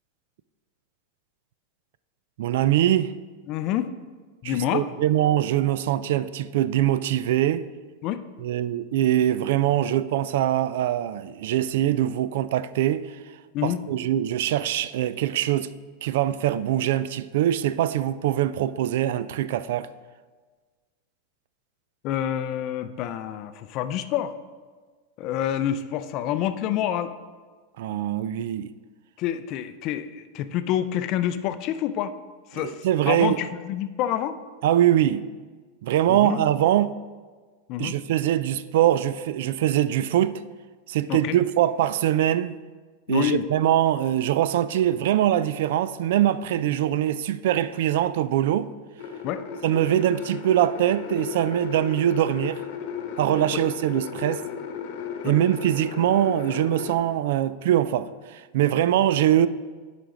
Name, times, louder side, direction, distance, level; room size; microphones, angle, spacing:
voice 1, 2.4-3.1 4.4-7.7 8.4-13.1 13.6-15.7 16.0-19.9 27.8-28.7 32.5-33.4 34.6-35.2 35.8-36.9 37.8-40.4 40.9-42.5 43.1-48.7 49.6-52.6 53.2-54.4 55.2-59.5, right 12 dB, 70° right, 0.3 m, -23 dB
voice 2, 3.5-3.9 4.4-4.9 8.0-8.2 13.5-13.8 22.0-24.3 25.2-27.1 29.2-32.1 32.5-34.4 36.1-36.4 37.7-37.9 41.1-41.4 43.1-43.4 49.2-49.4 53.5-53.6 55.2-55.3, left 11 dB, 40° left, 0.4 m, -27 dB
sound 1, 49.0-56.9, left 7 dB, 55° left, 1.0 m, -35 dB
11.0 x 5.0 x 3.8 m
supercardioid pair, 145°, 0 cm